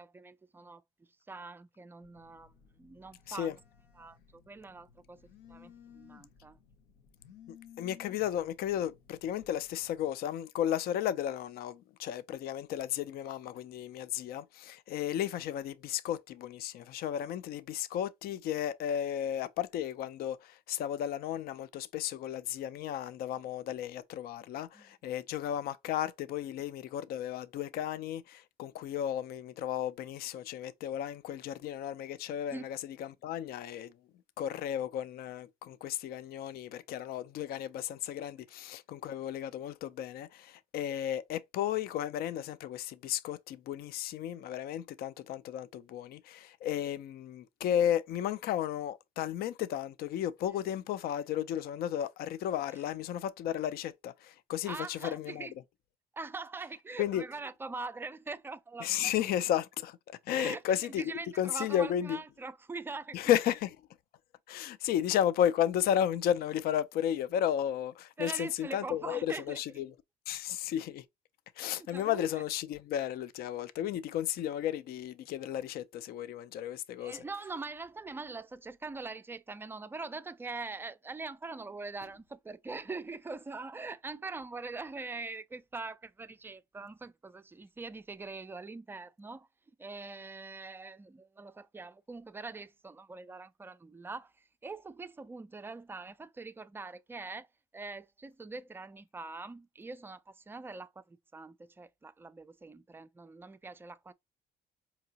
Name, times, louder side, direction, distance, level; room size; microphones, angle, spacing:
voice 1, 0.0-2.5 2.8-3.5 4.0-5.2 5.5-6.6 24.7-24.9 32.5-32.7 54.7-55.5 56.1-59.1 60.3-60.6 61.0-63.2 68.2-69.6 71.6-72.3 77.0-89.5 89.8-97.5 97.7-104.1, right 3 dB, 15° right, 0.3 m, -43 dB
Telephone, 2.0-10.1, left 8 dB, 85° left, 0.8 m, -58 dB
voice 2, 7.5-33.9 34.4-55.5 57.0-57.2 58.8-62.2 63.1-63.8 64.5-69.9 70.3-71.0 71.6-77.2, left 10 dB, 65° left, 0.4 m, -34 dB
4.6 x 2.8 x 2.8 m
cardioid pair, 110°, 17 cm